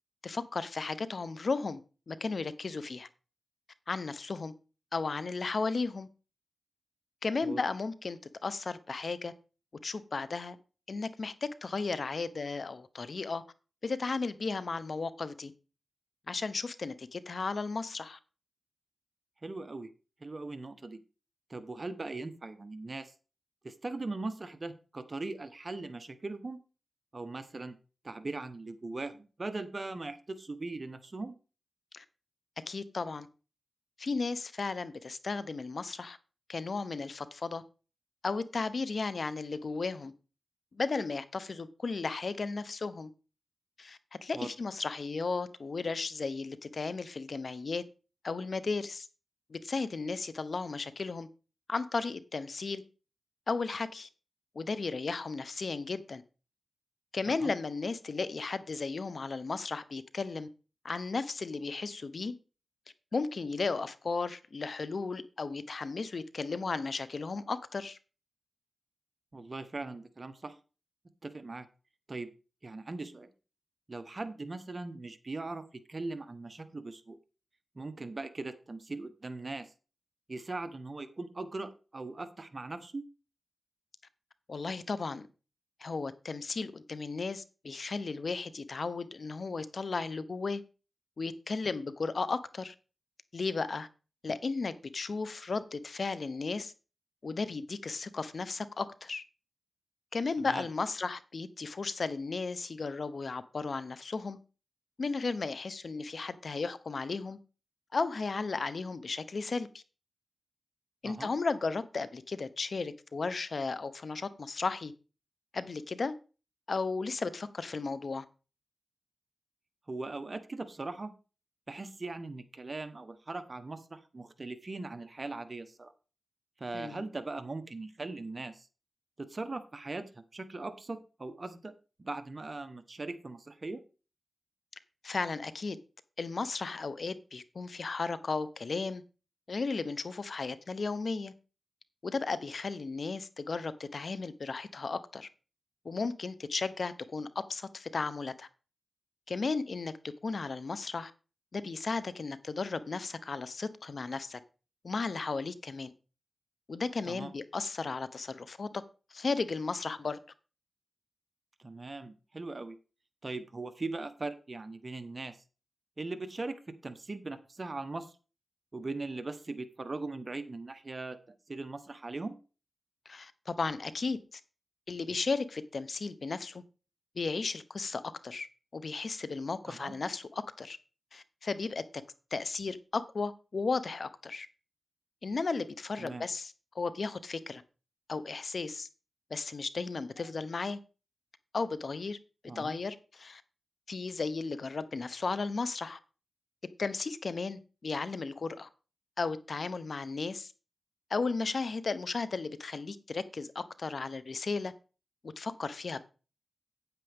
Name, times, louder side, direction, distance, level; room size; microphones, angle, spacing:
voice 1, 0.2-1.8 2.1-3.1 3.9-4.5 4.9-6.1 7.2-9.3 9.8-10.6 10.9-13.4 13.8-15.5 16.3-18.2 31.9-32.0 32.7-33.3 34.0-36.2 36.5-37.6 38.2-40.1 40.7-43.1 43.8-47.8 48.2-49.1 49.5-51.3 51.7-52.8 53.5-54.1 54.5-56.2 57.1-60.5 60.8-62.3 63.1-68.0 84.5-85.2 85.8-90.6 91.2-92.7 93.3-93.9 94.2-96.7 97.2-99.2 100.1-104.4 105.0-107.4 107.9-109.8 111.0-114.9 115.5-116.1 116.7-118.2 126.7-127.0 135.0-135.8 136.2-139.0 139.5-141.3 142.0-145.3 145.8-148.5 149.3-149.9 150.2-151.1 151.5-154.4 154.8-155.9 156.7-158.8 159.1-160.2 173.1-174.4 174.9-176.6 177.2-178.5 178.7-180.8 181.1-181.8 182.3-184.5 185.2-187.6 188.1-188.9 189.3-190.8 191.5-192.2 192.5-193.4 193.9-196.0 196.8-198.7 199.2-200.5 201.1-204.7 205.2-206.0, left 4 dB, 65° left, 0.8 m, -35 dB
voice 2, 19.4-19.9 20.2-21.0 21.5-23.1 23.6-26.6 27.1-27.8 28.0-31.4 44.3-44.5 57.3-57.5 69.3-70.5 71.2-71.7 72.1-72.3 72.6-73.3 73.9-77.2 77.7-79.7 80.3-83.0 100.4-100.7 111.0-111.3 119.9-121.1 121.7-125.9 126.6-128.7 129.2-131.7 132.0-133.8 157.0-157.3 161.6-162.8 163.2-165.4 166.0-168.1 168.7-172.4 179.7-179.9 186.0-186.2 190.2-190.3 192.5-192.8, right 3 dB, 45° right, 1.1 m, -40 dB
9.1 x 9.0 x 3.5 m
cardioid pair, 50°, 0 cm